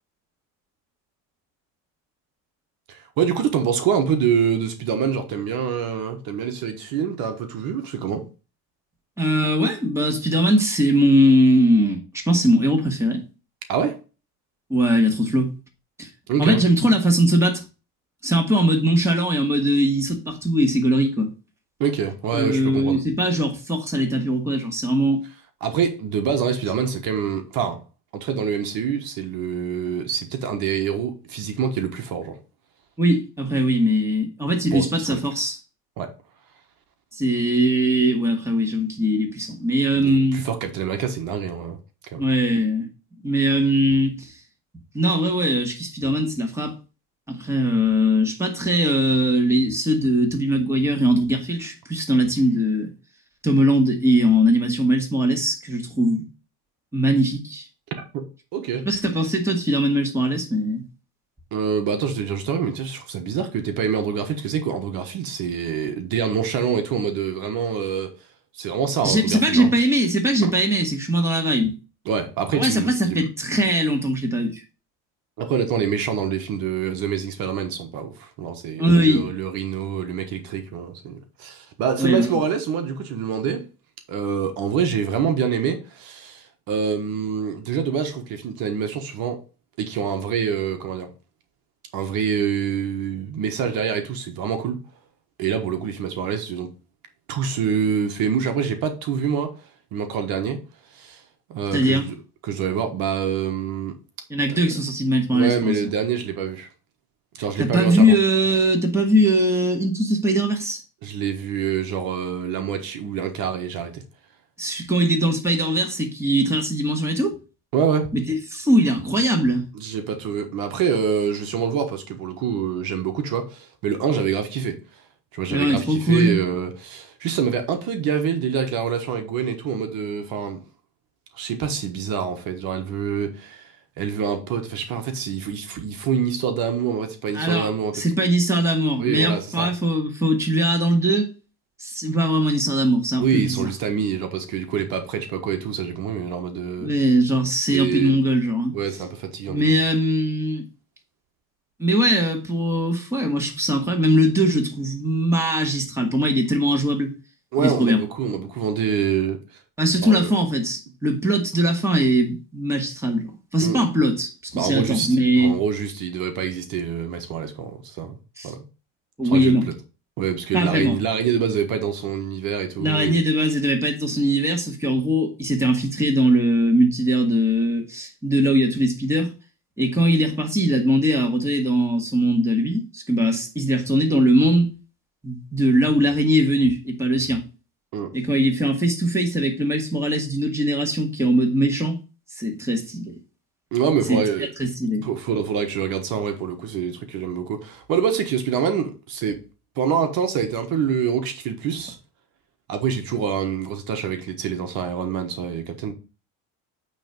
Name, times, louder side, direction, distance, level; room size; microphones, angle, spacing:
voice 1, 2.9-8.3 13.7-14.0 16.3-16.6 21.8-23.0 25.6-27.8 28.1-32.4 34.7-35.2 36.0-36.1 39.9-41.8 42.0-42.2 58.0-58.9 61.5-68.1 68.5-69.7 70.4-70.5 72.0-73.2 75.4-83.7 84.1-89.4 89.8-91.1 91.9-94.8 95.4-96.7 97.3-100.6 100.9-101.2 101.5-102.1 102.4-103.9 104.5-104.6 105.3-106.7 107.3-108.1 111.0-114.0 117.7-118.1 119.7-125.0 125.3-130.6 131.3-138.0 139.0-139.7 143.2-146.9 147.7-148.2 148.7-149.8 157.5-159.6 160.0-160.3 163.6-163.8 164.5-168.2 168.4-168.6 169.2-169.7 170.2-173.2 187.9-188.1 193.7-194.5 195.0-199.4 199.8-202.0 202.7-205.9, right 7 dB, 65° right, 1.3 m, -25 dB
voice 2, 9.2-13.2 14.7-15.5 16.0-16.1 16.4-17.6 18.2-21.3 22.3-25.2 33.0-35.6 37.1-40.4 42.2-42.9 43.2-44.3 44.9-46.7 47.3-52.9 53.4-56.3 56.9-57.7 58.9-60.8 69.0-71.8 72.5-74.6 78.8-79.3 82.0-82.3 101.7-102.1 104.3-105.8 107.6-110.8 114.6-117.4 118.1-119.7 125.5-126.4 137.3-141.3 141.8-143.7 146.8-148.7 149.5-150.7 151.8-157.1 157.6-158.0 159.8-165.6 168.4-168.5 169.2-169.7 170.5-171.0 172.8-179.3 179.8-184.7 185.2-187.4 188.1-192.0 192.4-193.1 194.1-195.1, equal, 5° right, 2.0 m, -20 dB
8.8 x 3.3 x 5.2 m
supercardioid pair, 100°, 39 cm